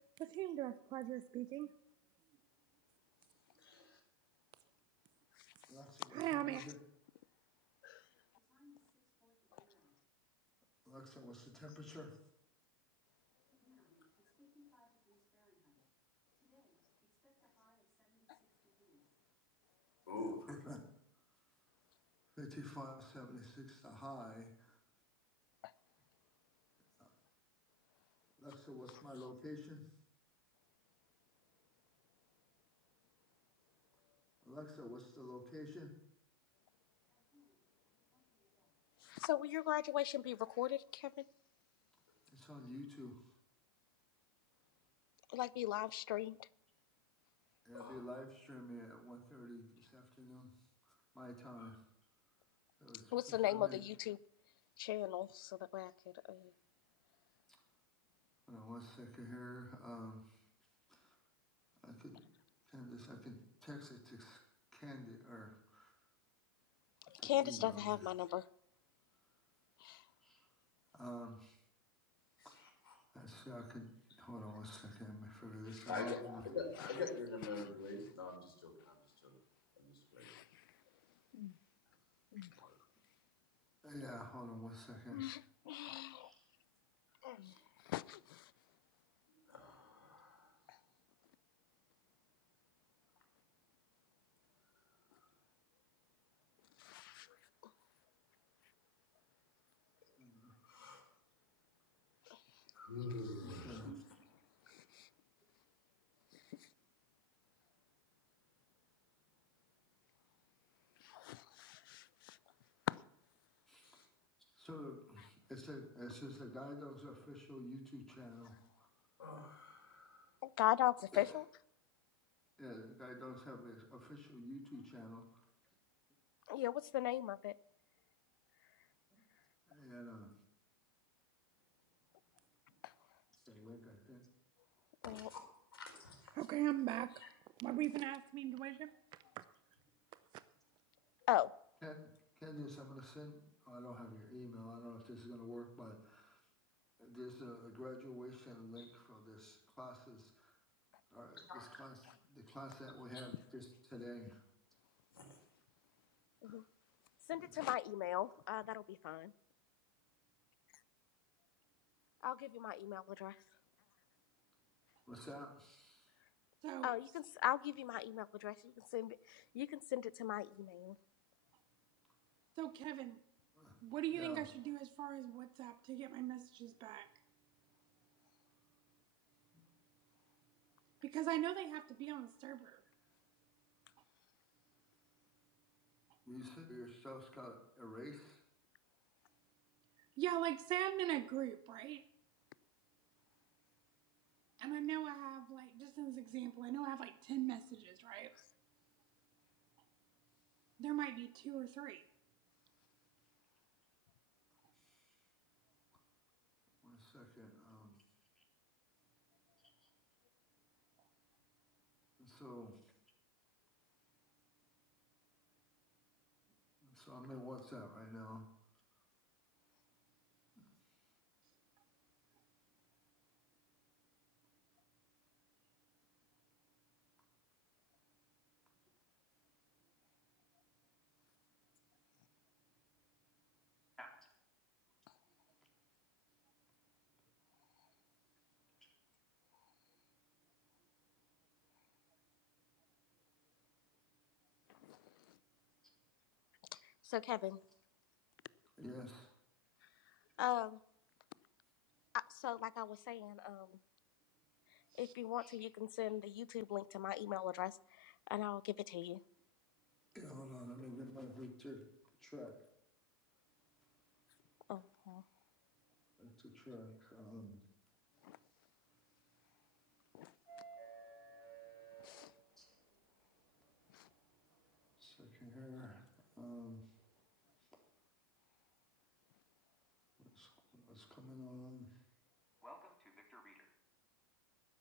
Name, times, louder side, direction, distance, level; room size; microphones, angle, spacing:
voice 1, 0.2-1.7 6.1-6.6 136.3-137.1 137.6-138.9 139.4-139.5 140.3-140.4 166.6-166.9 172.6-173.2 173.8-177.1 181.0-182.8 190.2-192.0 194.6-198.3 200.8-202.0 254.9-255.1, right 14 dB, 40° right, 0.6 m, -41 dB
voice 2, 3.6-4.0 20.1-20.5 47.7-48.0 51.6-51.7 72.4-72.9 75.9-79.3 79.8-80.3 87.4-87.5 89.4-90.5 100.7-101.0 102.7-103.9 113.8-114.1 119.2-120.3 135.1-135.4 135.7-136.3 137.2-137.3 148.8-148.9 151.5-151.7 155.1-155.4 156.4-156.5, left 4 dB, 90° left, 4.4 m, -46 dB
voice 3, 5.7-6.8 8.5-9.9 10.8-12.2 13.6-14.0 14.4-15.8 16.4-16.8 17.2-18.3 18.8-19.0 20.1-20.8 22.4-24.8 27.0-27.1 28.4-29.9 34.4-35.9 37.3-37.5 38.1-38.2 39.1-39.2 42.3-43.3 47.6-51.8 52.8-53.8 58.5-60.5 60.9-61.2 61.8-62.2 62.7-64.4 64.7-65.9 67.2-68.1 70.2-70.5 70.9-71.6 72.4-72.6 73.1-73.9 74.2-76.5 82.4-82.5 83.8-85.4 86.2-86.5 100.2-100.5 103.4-104.2 113.7-114.0 114.4-118.9 121.1-121.5 122.6-125.4 129.7-130.3 133.3-134.3 141.8-142.0 142.4-146.4 147.0-150.6 151.1-154.4 157.3-157.7 165.1-166.1 173.5-173.8 174.1-174.5 179.5-179.6 181.3-181.4 186.3-188.4 204.8-205.2 206.8-208.0 209.8-209.9 212.2-212.9 216.8-218.5 220.6-220.7 234.0-234.3 246.7-246.8 248.8-249.3 255.3-255.7 255.9-256.0 260.1-261.9 262.2-262.6 266.2-267.6 272.6-272.8 275.0-276.0 276.4-276.9 280.2-282.0 282.6-283.7, left 1 dB, 5° left, 3.9 m, -52 dB
voice 4, 39.0-41.1 45.3-46.5 53.1-54.2 54.8-56.5 67.1-68.4 69.8-70.0 76.8-76.9 80.2-80.6 81.3-81.5 82.3-82.7 85.1-85.4 85.7-86.3 87.2-87.5 87.8-88.5 90.7-90.8 96.8-97.3 102.3-102.4 104.7-105.1 106.3-106.7 111.0-112.4 112.9-113.0 120.4-121.4 126.5-127.6 132.8-132.9 135.0-135.3 141.3-141.5 156.4-156.6 157.3-159.3 162.2-163.4 166.8-171.0 244.8-245.0 247.0-247.6 250.4-250.8 252.1-253.7 255.0-259.2 264.7-265.2 268.2-268.4 270.1-270.3 272.0-272.3 273.9-274.1, left 15 dB, 70° left, 0.5 m, -40 dB
sound 1, 270.5-272.9 274.5-274.6 276.4-276.6, right 5 dB, 85° right, 5.8 m, -55 dB
12.0 x 10.5 x 7.2 m
hypercardioid pair, 105°, 12 cm